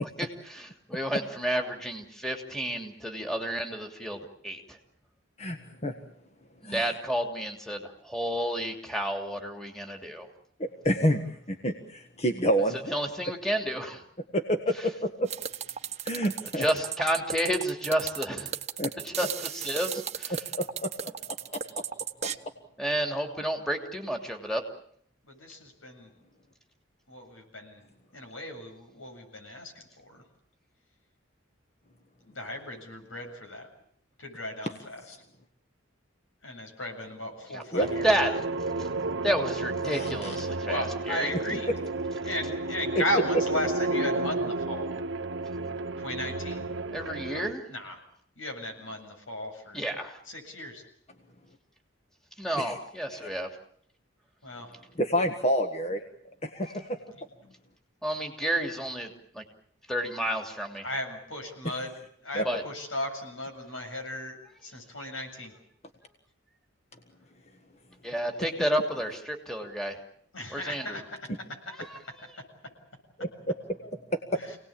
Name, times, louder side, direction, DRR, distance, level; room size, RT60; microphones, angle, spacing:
voice 1, 0.0-4.8 6.6-10.3 12.9-14.0 16.6-18.5 19.0-20.4 22.8-24.6 37.5-37.6 38.0-38.3 38.8-41.3 46.9-47.7 49.7-50.2 52.4-53.5 58.0-59.4 59.9-60.8 62.4-62.6 68.0-70.0 70.5-71.0 71.7-72.0, right 1 dB, 5° left, 3 dB, 2.9 m, -31 dB
voice 2, 5.4-5.9 6.6-6.9 10.6-13.0 14.3-15.3 16.0-16.6 18.8-18.9 20.5-20.9 21.3-21.6 22.2-22.3 34.6-34.7 37.7-37.9 39.9-40.3 41.7-41.8 42.9-43.0 52.6-52.8 54.9-56.0 56.4-57.0 62.3-62.4 73.2-73.5 74.1-74.4, equal, 35° left, 6 dB, 1.6 m, -28 dB
sound 1, 15.3-22.3, right 8 dB, 35° right, 1.1 m, -35 dB
voice 3, 25.3-26.1 27.1-27.8 28.1-30.2 32.3-33.7 34.2-35.0 36.4-38.4 40.6-41.7 42.2-44.9 46.0-46.7 47.7-48.0 48.4-49.8 50.3-50.8 54.4-54.7 57.4-57.5 60.8-61.9 62.2-64.4 64.6-65.5 70.3-71.0 74.4-74.5, left 1 dB, 85° left, 4 dB, 7.6 m, -36 dB
sound 2, 37.8-47.5, right 3 dB, 65° right, 1.1 m, -32 dB
28.0 x 19.0 x 8.8 m, 0.64 s
head